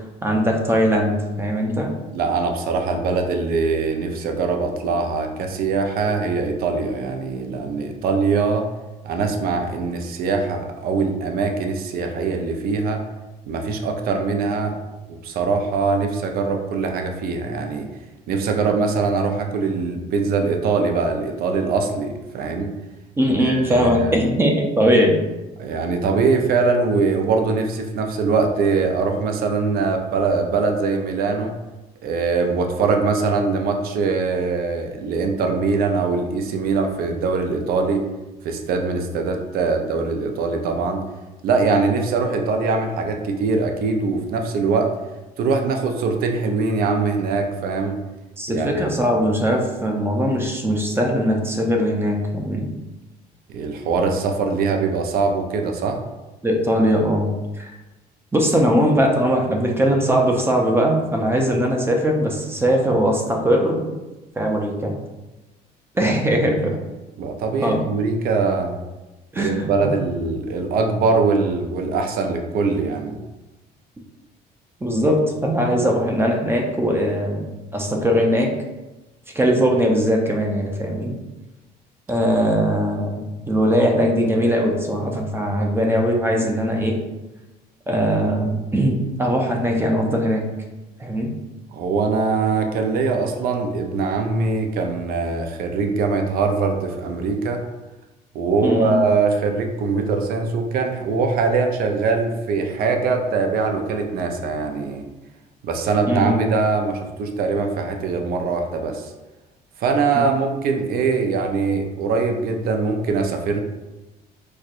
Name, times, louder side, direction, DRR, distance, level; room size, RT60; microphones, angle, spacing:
voice 1, 0.2-1.9 23.2-25.2 48.4-52.7 56.4-57.3 57.6-57.7 58.3-63.9 64.4-65.0 65.9-66.7 67.6-67.8 69.3-69.9 74.8-78.5 79.3-81.2 82.1-87.0 87.9-90.5 91.0-91.3 98.6-99.0 106.1-106.4 110.1-110.3, equal, 15° right, 1 dB, 0.5 m, -20 dB
voice 2, 2.1-8.7 9.0-13.0 13.5-14.7 15.1-17.9 18.3-22.7 23.4-24.2 25.6-31.5 32.0-38.0 38.4-41.0 41.4-45.0 45.4-48.0 48.5-48.8 53.5-56.0 66.0-66.7 67.2-68.8 69.4-73.2 91.7-97.6 98.3-105.1 105.6-109.1 109.8-113.6, right 4 dB, 65° right, 4 dB, 0.5 m, -22 dB
4.3 x 2.2 x 2.5 m, 1.1 s
cardioid pair, 110°, 17 cm